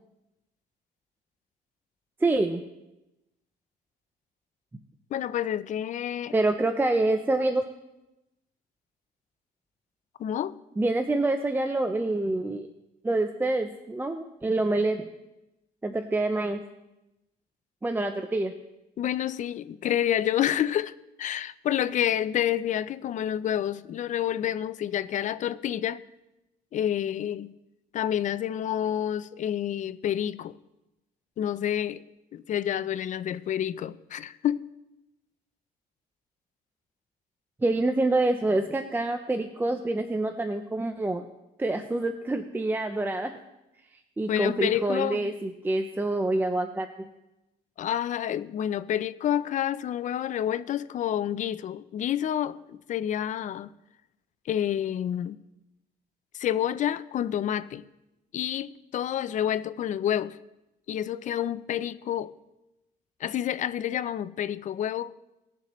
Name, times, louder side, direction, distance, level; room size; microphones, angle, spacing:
voice 1, 2.2-2.6 6.3-7.6 10.8-12.7 13.0-15.1 15.8-16.6 17.8-18.5 37.6-41.2 41.6-43.3 44.2-46.9, right 2 dB, 10° right, 0.6 m, -26 dB
voice 2, 5.1-6.3 10.2-10.5 19.0-26.0 26.7-27.5 27.9-30.6 31.4-32.0 32.3-34.7 44.3-45.3 47.8-53.7 54.5-55.4 56.3-57.8 58.3-60.4 60.9-62.3 63.2-65.1, left 10 dB, 45° left, 0.5 m, -29 dB
19.0 x 6.8 x 3.1 m
cardioid pair, 110°, 17 cm